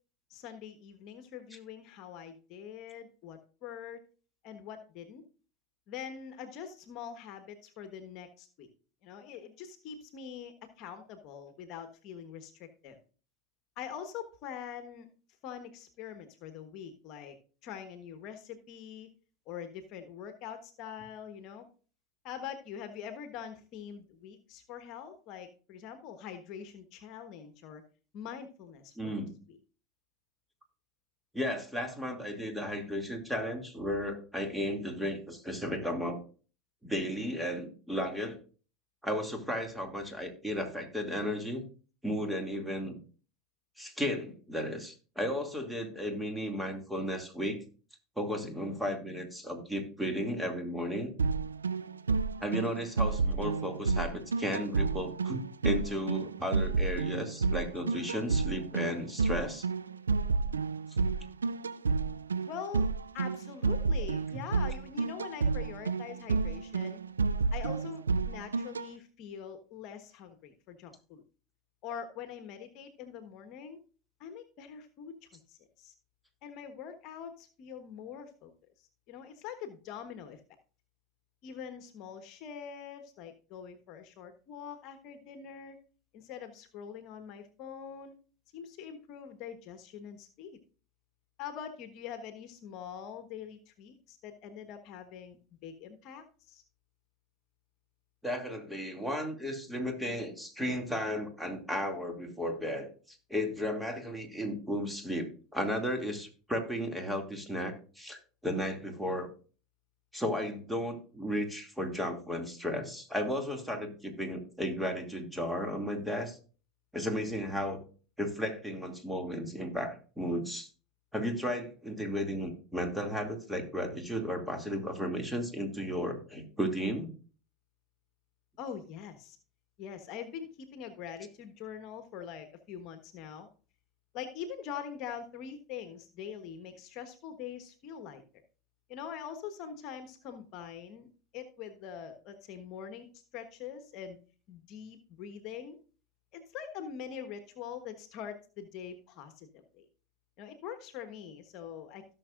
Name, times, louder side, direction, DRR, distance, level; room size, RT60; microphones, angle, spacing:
voice 1, 0.3-4.0 4.4-5.2 5.9-8.7 9.0-13.0 13.8-15.1 15.4-17.3 17.6-19.1 19.5-21.7 22.2-27.8 28.1-29.1 29.5-29.6 62.4-62.9 63.1-67.0 67.5-71.2 71.8-73.8 74.2-75.9 76.4-78.5 78.8-80.4 81.4-85.8 86.1-88.1 88.5-90.6 91.4-96.6 128.6-129.4 129.8-133.5 134.1-138.2 138.9-144.2 144.5-145.8 146.3-149.8 150.4-152.0, left 8 dB, 55° left, 8 dB, 1.3 m, -44 dB
voice 2, 29.0-29.3 31.3-36.2 36.8-38.4 39.0-41.6 42.0-43.0 43.8-47.6 48.2-51.1 52.4-59.6 98.2-108.2 108.4-109.3 110.1-116.4 116.9-117.8 118.2-120.7 121.1-127.1, equal, 5° right, 4 dB, 2.5 m, -34 dB
sound 1, 51.2-68.9, right 4 dB, 90° right, 0.4 m, -31 dB
16.5 x 6.8 x 2.5 m, 0.38 s
hypercardioid pair, 85°, 0 cm